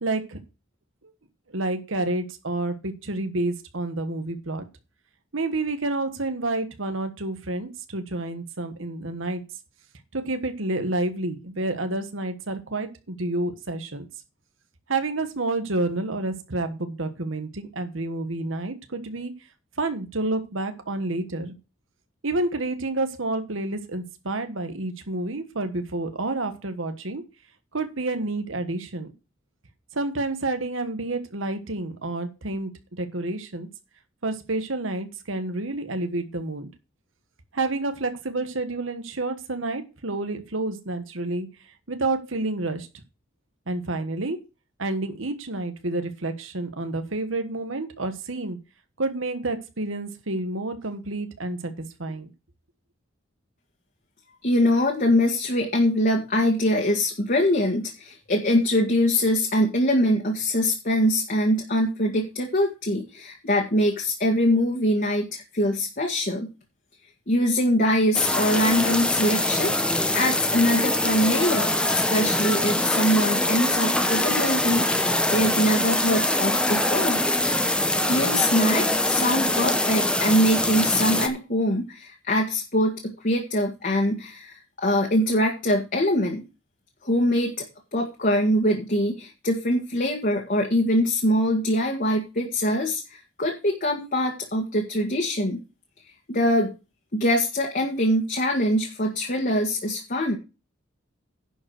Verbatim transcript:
like like carrots or picture based on the movie plot. Maybe we can also invite one or two friends to join some in the nights to keep it li- lively, where others' nights are quite duo sessions. Having a small journal or a scrapbook documenting every movie night could be fun to look back on later. Even creating a small playlist inspired by each movie for before or after watching could be a neat addition. Sometimes adding ambient lighting or themed decorations for special nights can really elevate the mood. Having a flexible schedule ensures the night flow- flows naturally without feeling rushed. And finally, ending each night with a reflection on the favorite moment or scene could make the experience feel more complete and satisfying. You know, the mystery envelope idea is brilliant. It introduces an element of suspense and unpredictability that makes every movie night feel special. Using dice or random selection adds another fun layer, especially if someone ends up with a movie they've never heard of before. Kids night sound perfect, and making some at home adds both a creative and uh, interactive element. Homemade popcorn with the different flavor or even small D I Y pizzas could become part of the tradition. The guest ending challenge for thrillers is fun.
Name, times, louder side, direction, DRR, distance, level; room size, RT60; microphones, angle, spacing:
voice 1, 0.0-0.4 1.0-1.1 1.5-4.6 5.3-9.4 10.1-14.1 14.9-19.3 19.8-21.5 22.2-27.2 27.7-29.1 29.9-32.7 33.0-33.7 34.2-36.7 37.5-41.5 41.9-42.9 43.7-44.4 44.8-48.6 49.0-52.3, right 2 dB, 75° right, 7 dB, 1.5 m, -29 dB
voice 2, 54.4-66.5 67.3-77.2 78.0-86.4 87.0-87.7 87.9-95.6 96.3-96.7 97.1-100.4, equal, 45° left, 1 dB, 1.8 m, -23 dB
sound 1, 68.1-81.3, left 1 dB, 5° left, 1.0 m, -23 dB
11.0 x 5.2 x 6.5 m, 0.29 s
head